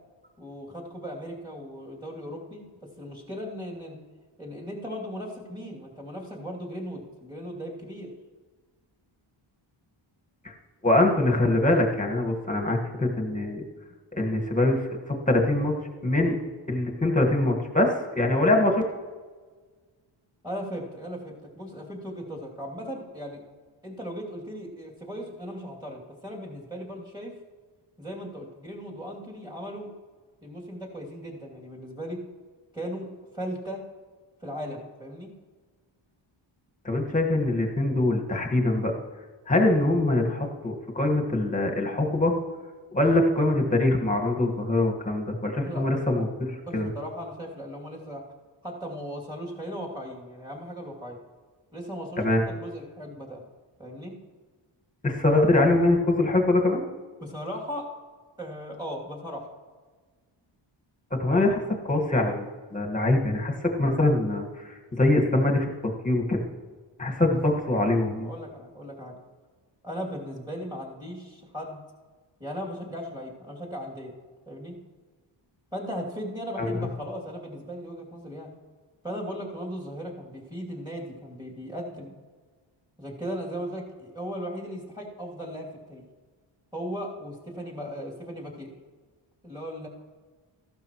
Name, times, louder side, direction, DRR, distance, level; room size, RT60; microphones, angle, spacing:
voice 1, 0.4-2.6 3.0-4.0 4.4-8.1 20.4-23.4 23.8-27.3 28.0-29.9 30.4-32.2 32.7-33.1 33.3-33.8 34.4-35.3 45.6-46.2 46.6-48.2 48.6-51.2 51.7-53.4 53.8-54.1 57.2-57.9 58.4-59.5 68.2-69.2 69.8-71.8 72.4-74.1 74.5-74.8 75.7-78.5 79.0-82.2 83.0-86.1 86.7-88.7 89.4-89.9, equal, 10° right, -3 dB, 2.7 m, -37 dB
voice 2, 10.8-13.6 14.2-15.7 16.0-16.4 16.7-18.8 36.8-38.9 39.5-42.3 42.9-46.3 46.7-46.9 52.2-52.4 55.0-56.8 61.1-62.5 62.7-66.4 67.0-68.3 76.6-76.8, left 2 dB, 15° left, 2 dB, 1.6 m, -23 dB
15.0 x 12.0 x 3.1 m, 1.4 s
wide cardioid pair, 110°, 50 cm